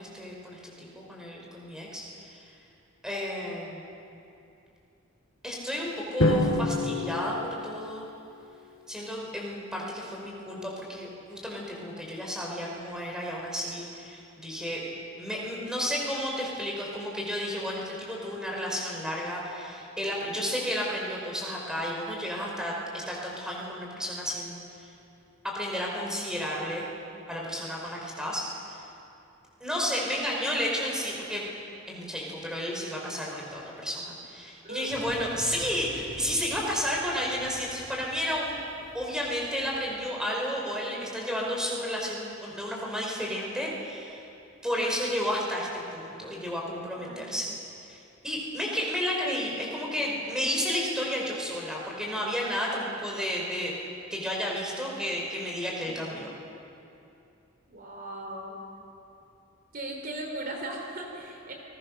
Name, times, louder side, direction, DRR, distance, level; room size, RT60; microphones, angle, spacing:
voice 1, 0.0-2.5 3.0-3.8 5.4-8.1 8.9-14.8 15.2-24.9 25.4-26.9 27.3-28.8 29.6-31.4 31.9-38.5 38.9-44.2 44.6-47.5 47.9-48.0 48.2-53.7 54.1-56.3, equal, 5° right, -2 dB, 5.3 m, -32 dB
Drum, 6.2-8.3, left 1 dB, 75° left, 2.5 m, -27 dB
sound 1, 34.9-39.9, right 1 dB, 75° right, 4.7 m, -47 dB
voice 2, 47.0-47.3 55.8-56.3 57.7-58.6 59.7-61.5, right 1 dB, 45° right, 2 dB, 3.6 m, -38 dB
29.5 x 22.0 x 6.7 m, 2.7 s
head